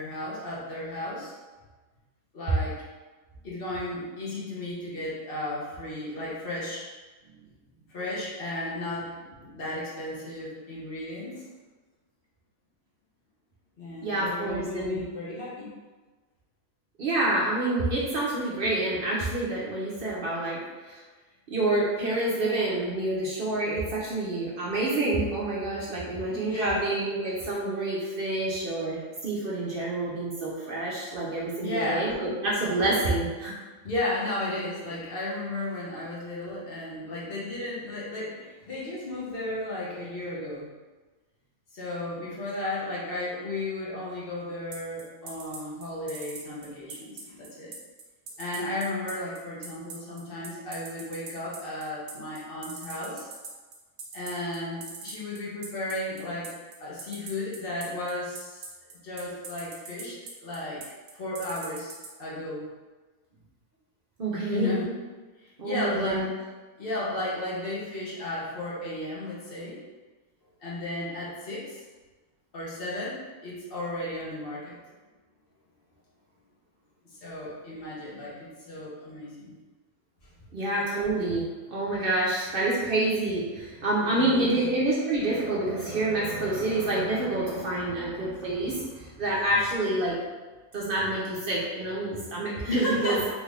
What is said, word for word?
their house at their house, like it's going easy to me to get uh, free, like fresh, fresh and not that expensive ingredients, and Yeah, of they course. will be And very happy. yeah, I mean, it sounds really great. And actually, that what you said about like your parents living near the shore, it's actually amazing. Oh my gosh, like imagine Yeah, having like some great fish or seafood in general being so fresh like every single day. yeah, Like that's a blessing. yeah. No, it is. Like I remember when I was little, and like they didn't like, like they just moved there like a year ago. So before that, like I we would only go there on holidays and vacations. That's it. And I remember, like for example, sometimes I would wake up at my aunt's house, and she would be preparing like a seafood that was just like fished like four hours ago. You know? Okay. Oh Yeah, my like god. yeah, like like they fish at four a m, let's say, and then at six or seven, it's already on the market. So imagine, like it's so amazing. Yeah, totally. Oh my gosh, that is crazy. Um, I mean, it, it is pretty difficult because here in Mexico City, it's like difficult to find a good place that actually like does not make you sick, you know, in the stomach because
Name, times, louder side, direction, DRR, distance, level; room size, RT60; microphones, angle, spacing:
voice 1, 0.0-1.3 2.3-2.8 3.4-6.9 7.9-11.5 13.8-15.7 26.3-26.9 31.6-32.1 33.8-40.7 41.7-47.7 48.4-53.3 54.1-56.5 56.8-58.6 59.0-60.8 61.1-62.7 64.3-64.9 65.4-66.3 66.8-69.8 70.6-71.8 72.5-74.8 77.1-79.5 80.2-80.3 84.1-84.7 92.7-93.3, left 1 dB, 45° left, -6 dB, 0.9 m, -34 dB
voice 2, 14.0-15.0 17.0-20.6 20.9-21.0 21.5-33.5 64.2-64.8 65.6-66.3 80.5-90.1 90.7-93.3, right 2 dB, 55° right, -5 dB, 0.6 m, -28 dB
sound 1, 44.7-62.1, right 4 dB, 75° right, 1.0 m, -41 dB
3.1 x 2.4 x 3.3 m, 1.3 s
omnidirectional pair, 1.5 m